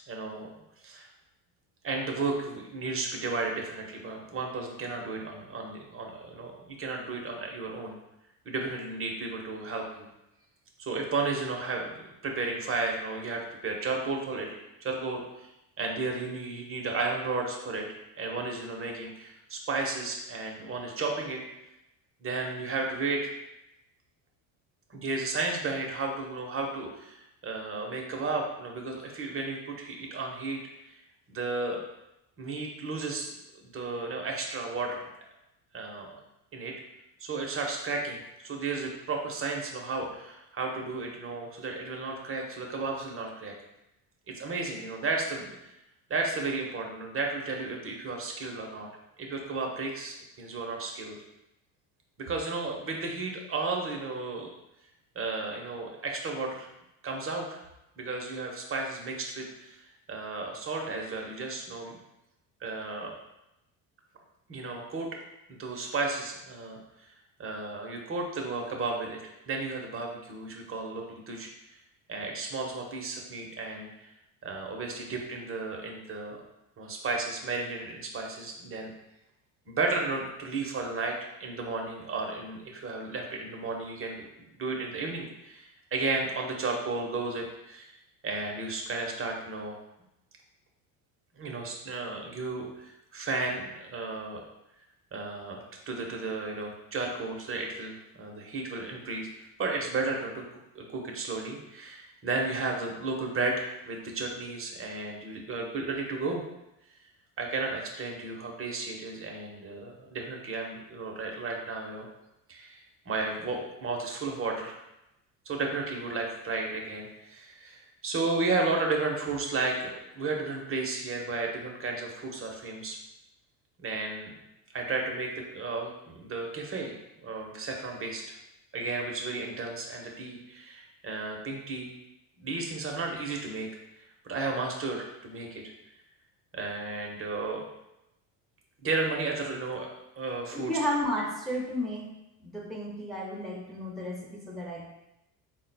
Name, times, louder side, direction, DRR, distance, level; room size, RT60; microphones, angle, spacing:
voice 1, 0.1-0.5 0.8-1.1 1.8-8.0 8.5-10.1 10.8-14.5 14.8-15.5 15.8-17.9 18.1-21.4 22.2-23.3 24.9-30.6 31.3-31.8 32.4-33.3 33.7-35.1 35.7-36.2 36.5-36.7 37.2-43.5 44.3-45.7 46.1-48.9 49.2-51.2 52.2-54.5 55.1-56.7 57.0-57.6 58.0-62.0 62.6-63.1 64.5-65.1 65.5-67.1 67.4-69.2 69.5-71.5 72.1-74.1 74.4-76.4 76.8-78.9 79.7-84.3 84.6-87.9 88.2-89.8 91.4-94.4 95.1-100.4 100.7-106.4 107.4-112.1 112.5-114.8 115.4-123.0 123.8-124.3 124.7-128.4 128.7-131.9 132.4-133.7 134.2-135.6 136.5-137.6 138.8-139.9 140.2-140.7, right 3 dB, 30° right, 1 dB, 0.9 m, -33 dB
voice 2, 140.5-142.1 142.4-144.9, equal, ahead, -3 dB, 0.8 m, -33 dB
3.7 x 2.3 x 4.0 m, 0.89 s
supercardioid pair, 85°, 46 cm